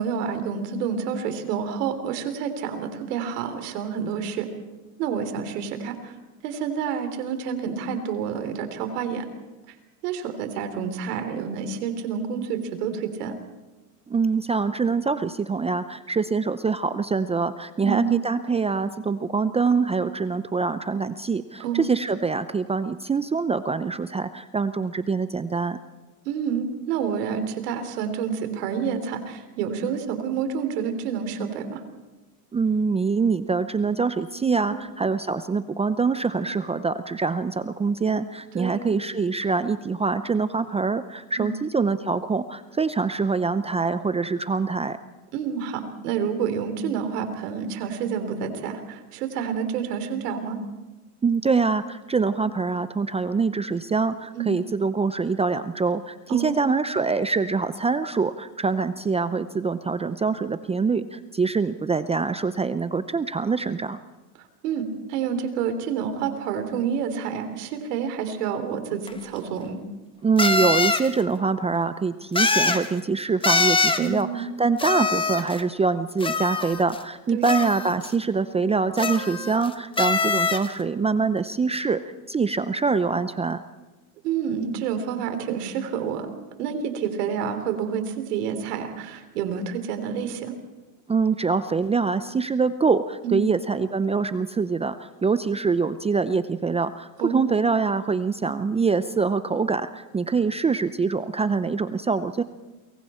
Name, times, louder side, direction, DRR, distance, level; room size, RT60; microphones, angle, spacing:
voice 1, 0.0-4.5 5.0-6.1 6.4-9.3 10.0-13.3 17.8-18.2 21.6-22.0 26.3-31.8 34.7-34.8 36.4-36.5 38.6-38.8 41.4-41.6 45.3-50.6 54.3-54.6 56.3-56.7 64.6-69.8 74.0-74.4 77.3-77.5 84.2-86.3 86.6-90.5 93.2-93.5 97.2-97.5, right 7 dB, 80° right, 8 dB, 3.6 m, -28 dB
voice 2, 14.1-25.8 32.5-45.0 51.2-64.0 70.2-82.0 82.3-83.6 91.1-102.4, right 4 dB, 15° right, 12 dB, 0.6 m, -24 dB
sound 1, 69.1-69.2 70.4-71.1 72.4-72.9 73.4-74.1 74.8-75.6 76.2-77.0 77.4-78.1 79.0-79.7 80.0-80.7, left 3 dB, 10° left, 1.2 m, -23 dB
28.5 x 23.0 x 4.4 m, 1.1 s
supercardioid pair, 110°, 46 cm